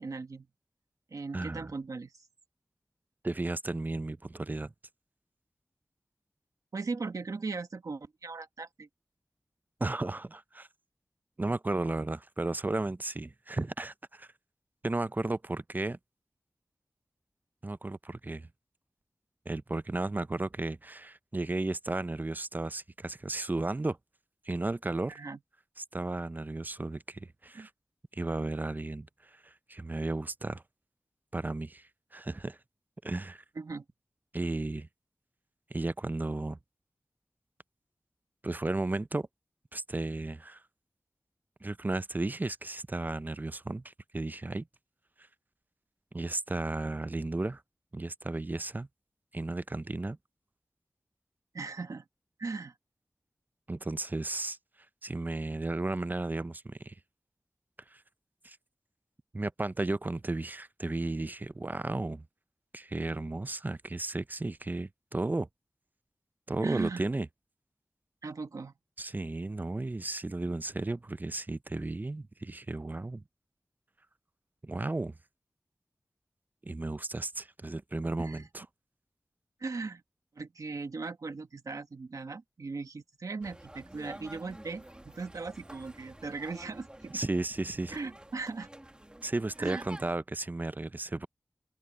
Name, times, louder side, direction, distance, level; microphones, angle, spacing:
voice 1, 0.0-0.5 1.1-2.1 6.7-8.9 25.1-25.4 27.5-27.7 33.5-33.8 51.5-52.0 52.4-52.8 66.6-67.0 68.2-68.7 78.2-78.4 79.6-80.0 80.3-87.2 87.9-88.7 89.6-89.9, right 4 dB, 80° right, 1.5 m, -38 dB
voice 2, 1.3-1.7 3.2-4.7 9.8-10.7 11.4-14.3 14.8-16.0 17.6-18.5 19.5-24.0 24.5-25.1 25.8-27.7 28.1-30.6 31.3-32.6 33.0-33.4 34.3-34.9 35.7-36.6 38.4-39.3 39.7-40.6 41.6-44.7 46.1-47.6 47.9-48.9 49.3-50.2 53.7-54.6 55.0-56.9 57.9-58.0 58.4-58.6 59.3-62.2 62.7-65.5 66.5-67.3 69.0-73.2 74.6-75.1 76.6-78.7 87.1-88.0 89.2-91.3, right 2 dB, 30° right, 0.5 m, -34 dB
sound 1, 83.4-90.1, right 1 dB, 15° right, 1.5 m, -49 dB
wide cardioid pair, 50°, 6 cm